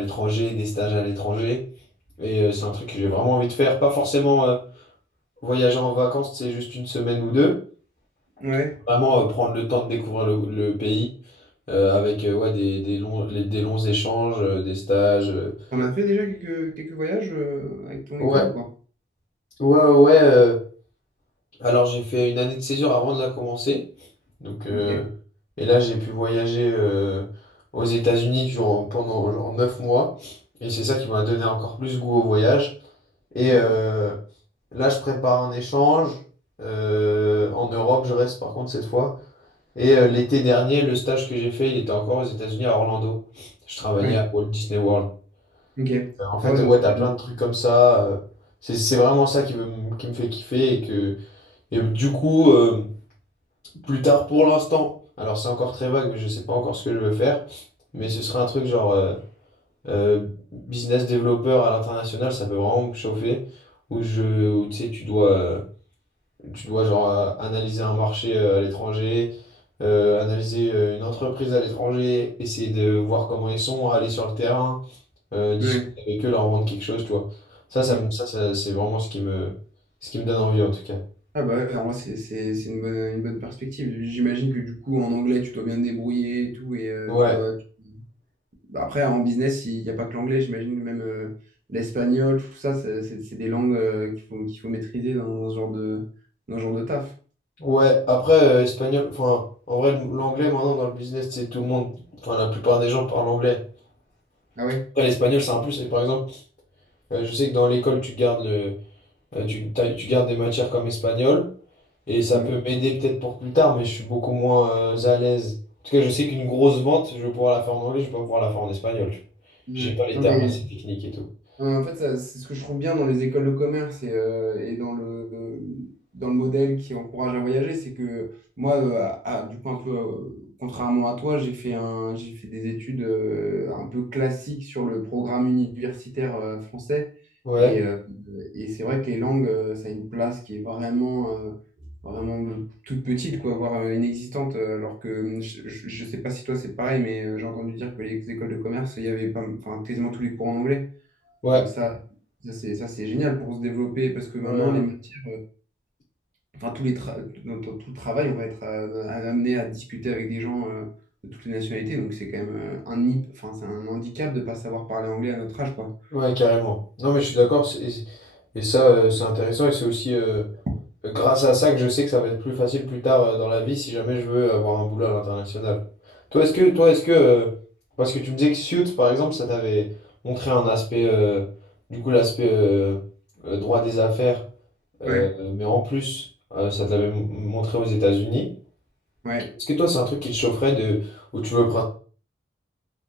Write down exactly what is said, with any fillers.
l'étranger, des stages à l'étranger. Et euh, c'est un truc que j'ai vraiment envie de faire. Pas forcément euh, voyager en vacances, c'est juste une semaine ou deux. Ouais. Vraiment euh, prendre le temps de découvrir le, le pays euh, avec euh, ouais, des, des longs, les- des longs échanges, euh, des stages. euh. On a fait déjà quelques, quelques voyages euh, avec ton école ou Ouais, pas? ouais, ouais. ouais, euh, Alors j'ai fait une année de césure avant de la commencer. Donc, euh, Ok. et là j'ai pu voyager euh, aux États-Unis durant- pendant genre neuf mois. Et c'est ça qui m'a donné encore plus goût au voyage. Et euh, là je prépare un échange euh, en Europe, je reste par contre cette fois. Et euh, l'été dernier, le stage que j'ai fait, il était encore aux États-Unis à Orlando. Je travaillais à Ouais. Walt Disney World. Ok. Euh, En Ah fait, ouais, donc ouais, t'as plein de trucs comme ça. euh, C'est c'est vraiment ça qui me, qui me fait kiffer et que et du coup. euh, plus tard, pour l'instant, alors c'est encore très vague, mais je sais pas encore ce que je veux faire, mais ce serait un truc genre euh, euh, business developer à l'international, ça peut vraiment me chauffer, où je, où, tu sais, tu dois, euh, tu dois genre euh, analyser un marché euh, à l'étranger, euh, analyser euh, une entreprise à l'étranger, essayer de voir comment ils sont, aller sur le terrain, euh, ouais. discuter avec eux, leur vendre quelque chose, tu vois. Ça, ça, me- ça, ça, c'est vraiment ce qui me, ce qui me donne envie en tout cas. Ah bah ouais, en vrai, c'est c'est- c'est une bonne, une bonne perspective. J'imagine que du coup, en anglais, tu dois bien te débrouiller et tout, et euh, tu Ouais. dois... tu- Bah, après, en business, il n'y a pas que l'anglais, j'imagine que même euh, l'espagnol, tout ça, c'est c'est- c'est des langues euh, qu'il faut, qu'il faut maîtriser dans ce genre de, dans ce genre de taf. Ouais, après, euh, espagnol, enfin, en vrai, l'anglais, maintenant, dans le business, c'est tout le monde, enfin, la plupart des gens parlent anglais. Ah ouais? Après, l'espagnol, c'est un plus, et par exemple, euh, je sais que dans l'école, tu gardes le, euh, tu, t'as- tu gardes des matières comme espagnol, et ça peut Ouais. m'aider peut-être pour plus tard, mais je suis beaucoup moins euh, à l'aise. En tout cas, je sais qu'une grosse vente, je vais pouvoir la faire en anglais, je vais pas pouvoir la faire en espagnol. tu vois. J'ai Ouais. pas les Non, termes assez mais techniques et tout. Euh, En fait, ça, c'est ce que je trouve bien dans les écoles de commerce et, euh, et dans le, dans le modèle qui encourage à voyager, c'est que moi, euh, à- à- du coup, un peu euh, contrairement à toi, j'ai fait un, j'ai fait des études euh, un peu classiques sur le programme universitaire euh, français. Et, Ouais, euh, et c'est vrai que les langues, euh, ça a une place qui est vraiment, euh, vraiment toute petite, quoi, voire euh, inexistante. euh, Alors que je ne sais pas si toi c'est pareil, mais euh, j'ai entendu dire que les écoles de commerce, il y avait pas, enfin, quasiment tous les cours en anglais. Donc ouais, ça, ça c'est ça, c'est génial pour se développer parce que maintenant, les ouais, matières, euh, enfin, tous les tra- dans, dans tout le travail, on va être euh, amené à discuter avec des gens euh, de toutes les nationalités. Donc c'est quand même euh, un, hip- enfin, c'est un handicap de ne pas savoir parler anglais à notre âge, quoi. ouais, carrément. Non, mais je suis d'accord, c'est- et, et ça, euh, c'est intéressant, et c'est aussi euh, grâce à ça que je sais que ça va être plus facile plus tard euh, dans la vie si jamais je veux avoir un boulot à l'international. Toi, est-ce que, toi, est-ce que, euh, parce que tu me disais que Suits, par exemple, ça t'avait montré un aspect, euh, du coup, l'aspect euh, euh, droit des affaires, euh, Ouais, mais en plus, euh, ça t'avait m- montré aux États-Unis. ouais. Est-ce que toi, c'est un truc qui te chaufferait de, où tu veux prendre?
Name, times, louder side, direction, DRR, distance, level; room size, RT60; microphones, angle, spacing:
voice 1, 0.0-1.6 2.2-4.6 5.4-7.5 8.9-11.1 11.7-15.5 18.2-18.5 19.6-20.6 21.6-23.8 24.4-25.1 25.6-27.2 27.7-30.3 30.6-32.7 33.3-34.1 34.7-36.2 36.6-39.1 39.8-45.1 46.2-48.2 48.6-51.1 51.7-52.9 53.9-54.9 55.2-57.6 57.9-59.2 59.8-63.4 63.9-65.6 66.4-69.3 69.8-74.8 75.3-75.7 76.1-77.2 77.7-79.5 80.0-81.0 87.1-87.3 97.6-99.4 99.7-101.9 102.2-103.6 105.0-106.4 107.1-108.7 109.3-111.4 112.1-115.5 115.9-119.2 119.7-120.5 120.8-121.1 137.5-137.7 151.4-151.7 154.4-154.8 166.1-168.3 168.5-170.4 171.0-175.8 176.3-177.5 178.0-179.8 180.2-181.4 181.9-183.0 183.4-184.4 185.0-186.2 186.5-188.5 189.7-191.8, left 1 dB, 40° left, -5 dB, 0.6 m, -21 dB
voice 2, 8.4-8.8 15.7-18.6 24.7-25.0 33.4-33.6 44.0-44.2 45.8-46.1 46.4-47.1 75.6-75.9 77.9-78.0 81.3-87.5 87.8-88.0 88.7-91.3 91.7-96.0 96.5-97.1 104.6-104.8 112.3-112.5 119.7-120.5 121.6-125.9 126.1-128.3 128.6-137.1 137.6-141.5 142.0-150.8 151.5-151.9 152.4-155.4 156.6-160.9 161.2-165.9 185.0-185.3 189.2-189.5, right 1 dB, 45° right, 3 dB, 0.6 m, -26 dB
2.8 x 2.1 x 2.3 m, 0.39 s
head